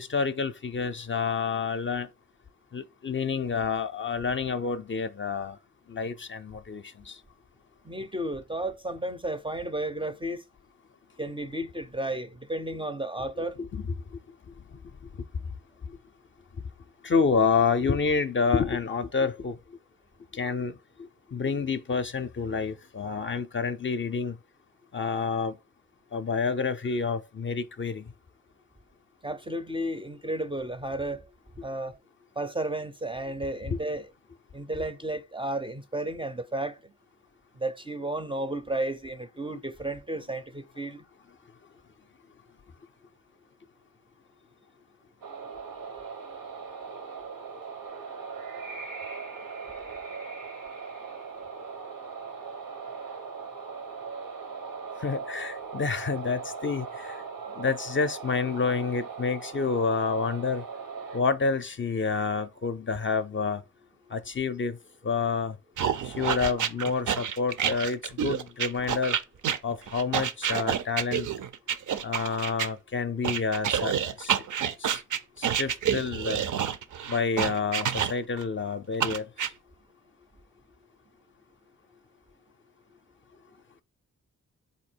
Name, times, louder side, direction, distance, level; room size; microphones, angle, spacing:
voice 1, 0.0-2.1 2.7-5.6 5.9-7.2 13.6-13.9 17.0-19.6 20.3-20.7 21.3-24.4 24.9-25.6 26.1-28.1 33.7-33.8 55.0-57.2 57.6-60.6 61.1-63.6 64.1-64.8 65.0-65.6 66.0-69.2 69.6-71.3 72.0-73.9 74.2-74.4 74.8-75.0 75.4-76.4 77.1-79.3, left 5 dB, 35° left, 0.5 m, -28 dB
voice 2, 7.8-10.4 11.2-13.6 29.2-31.2 31.6-32.0 32.4-34.1 34.5-36.8 37.6-41.0, right 1 dB, 15° right, 0.4 m, -33 dB
sound 1, 45.2-61.2, right 5 dB, 90° right, 0.9 m, -39 dB
sound 2, 65.8-72.7 73.2-78.4 79.0-79.5, right 8 dB, 65° right, 0.5 m, -28 dB
4.0 x 2.8 x 4.3 m
cardioid pair, 70°, 33 cm